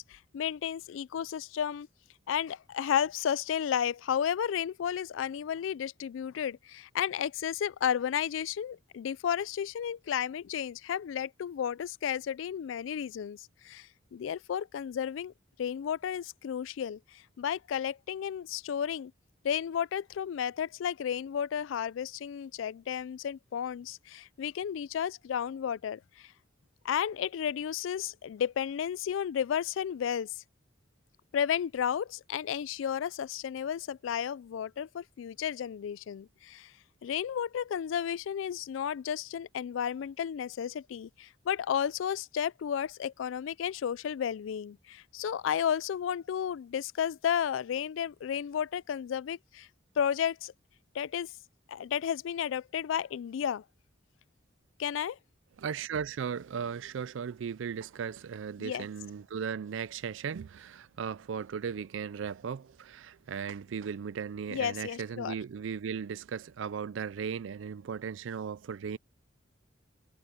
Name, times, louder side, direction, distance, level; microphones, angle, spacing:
voice 1, 0.0-1.9 2.3-15.3 15.6-19.1 19.4-26.3 26.8-30.4 31.3-36.7 37.0-49.7 50.0-50.5 50.9-51.3 51.7-53.6 54.8-55.2 58.6-58.9 64.5-65.3, left 8 dB, 80° left, 0.3 m, -33 dB
voice 2, 55.6-69.0, right 7 dB, 80° right, 0.4 m, -37 dB
head